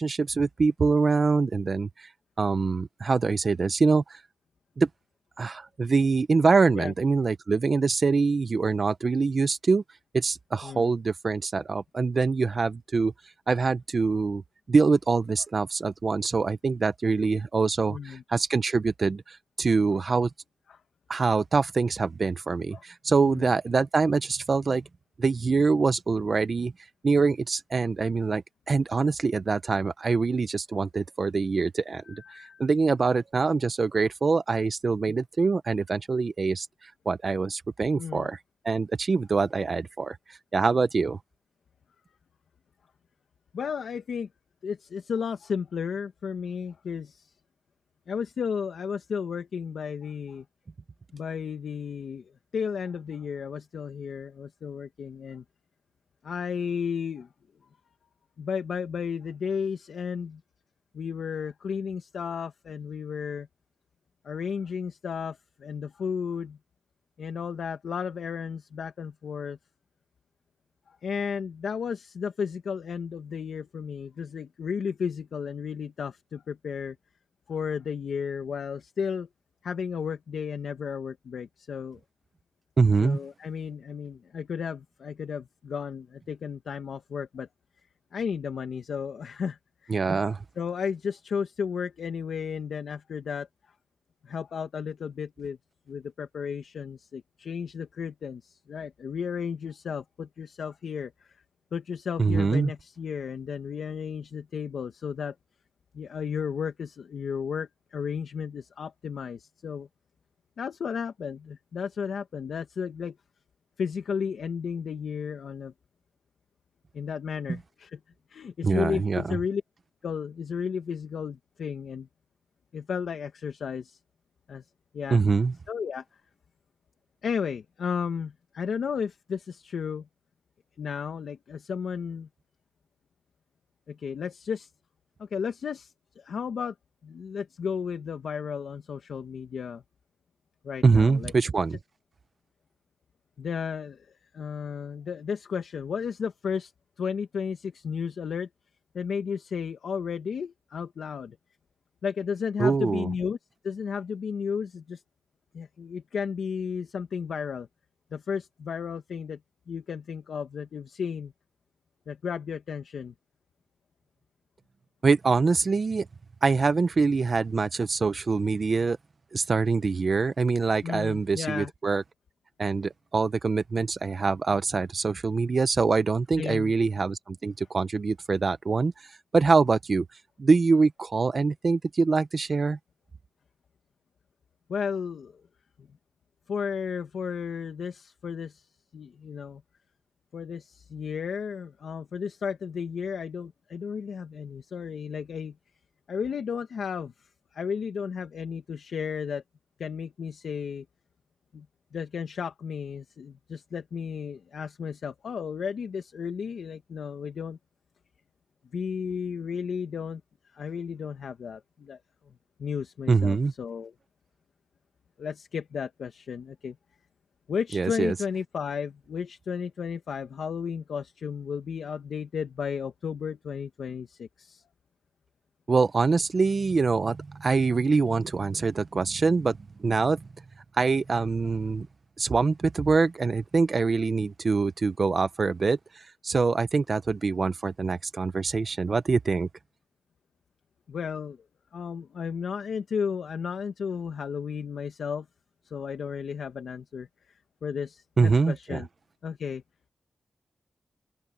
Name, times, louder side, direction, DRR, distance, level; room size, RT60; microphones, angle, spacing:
voice 1, 0.0-2.1 2.4-4.2 4.8-4.9 5.4-9.8 10.1-13.1 13.5-14.4 14.7-20.3 21.1-24.8 25.2-26.7 27.0-28.4 28.7-32.2 32.6-38.4 38.6-40.2 40.5-41.2 82.8-83.2 89.9-90.4 102.2-102.7 117.5-117.6 118.6-119.4 125.1-125.5 140.8-141.8 152.6-153.1 165.0-166.1 166.4-169.0 169.3-172.0 172.6-178.9 179.3-180.0 180.4-182.8 213.1-213.5 217.7-218.1 225.7-230.3 230.8-231.9 232.2-235.8 236.2-239.5 248.2-248.8, right 4 dB, 50° right, 1.0 m, -24 dB
voice 2, 17.9-18.2 20.7-20.8 22.7-22.8 23.2-23.5 32.1-32.6 38.0-38.3 43.5-44.3 44.6-47.3 48.1-50.4 51.1-55.4 56.2-57.3 58.4-60.4 60.9-63.5 64.2-66.6 67.2-69.6 70.9-77.0 77.5-79.3 79.6-82.0 83.0-87.5 88.1-90.1 90.6-93.5 94.2-95.6 95.9-101.4 101.7-105.3 105.9-109.9 110.6-113.1 113.8-115.7 116.9-118.0 118.3-119.6 120.0-122.1 122.7-124.0 124.5-124.6 124.9-125.2 125.7-126.0 127.2-130.1 130.8-132.3 133.9-134.7 135.2-136.7 137.0-139.8 140.6-141.3 143.4-146.7 147.0-148.5 148.9-151.4 152.0-153.4 153.6-155.0 155.5-157.7 158.1-159.4 159.7-161.3 162.1-163.1 170.8-171.7 176.4-176.7 184.7-185.4 185.8-185.9 186.5-188.7 188.9-189.6 190.3-195.5 196.1-199.4 199.8-200.8 201.5-201.7 201.9-207.6 208.7-210.2 210.5-212.0 212.6-213.9 215.2-216.8 217.5-224.6 240.9-241.4 241.7-245.3 245.6-248.9 249.2-249.6, left 6 dB, 85° left, 1.7 m, -33 dB
open air
wide cardioid pair, 95°, 0 cm